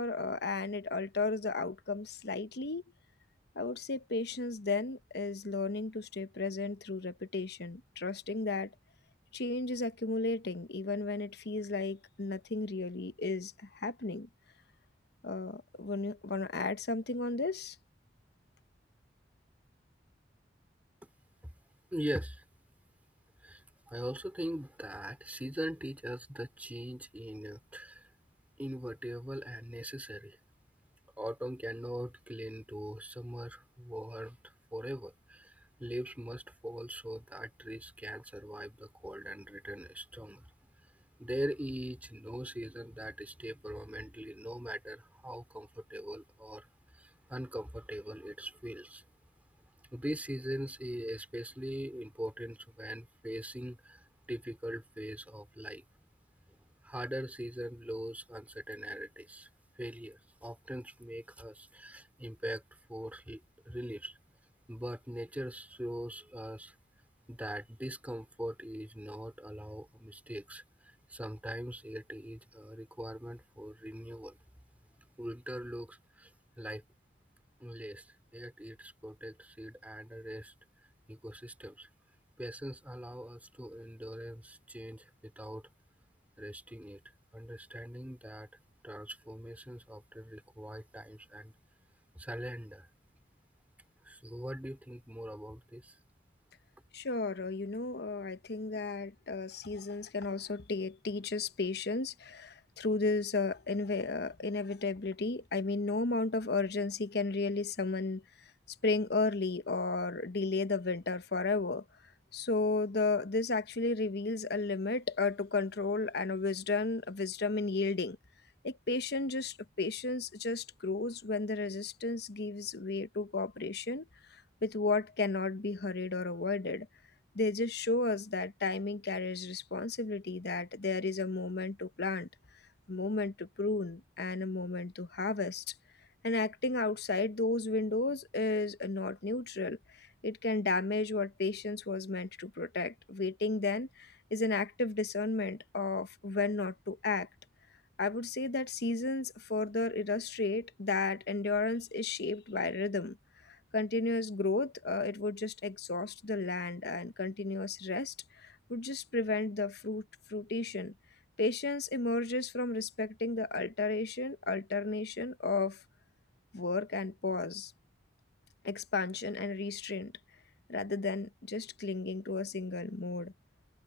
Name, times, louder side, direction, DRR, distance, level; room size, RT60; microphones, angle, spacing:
voice 1, 0.0-2.8 3.5-8.7 9.3-14.3 15.2-17.8 96.9-108.2 108.8-111.8 112.3-118.2 118.6-126.9 127.3-132.3 132.9-135.7 136.2-147.3 148.0-153.2 153.5-160.9 161.4-165.8 166.5-167.7 168.6-170.1 170.7-173.3, left 3 dB, 65° left, 1.0 m, -33 dB
voice 2, 21.9-22.4 23.4-28.1 28.6-30.4 31.2-40.5 41.2-46.7 46.9-49.0 49.8-55.8 56.5-59.5 59.8-62.6 62.9-64.2 64.7-66.7 67.3-74.4 75.2-76.3 76.6-76.8 77.6-80.5 81.1-81.9 82.4-85.7 86.4-87.0 87.3-88.5 88.8-91.5 92.1-92.9 94.0-96.0, equal, 10° right, 4.5 m, -41 dB
open air
head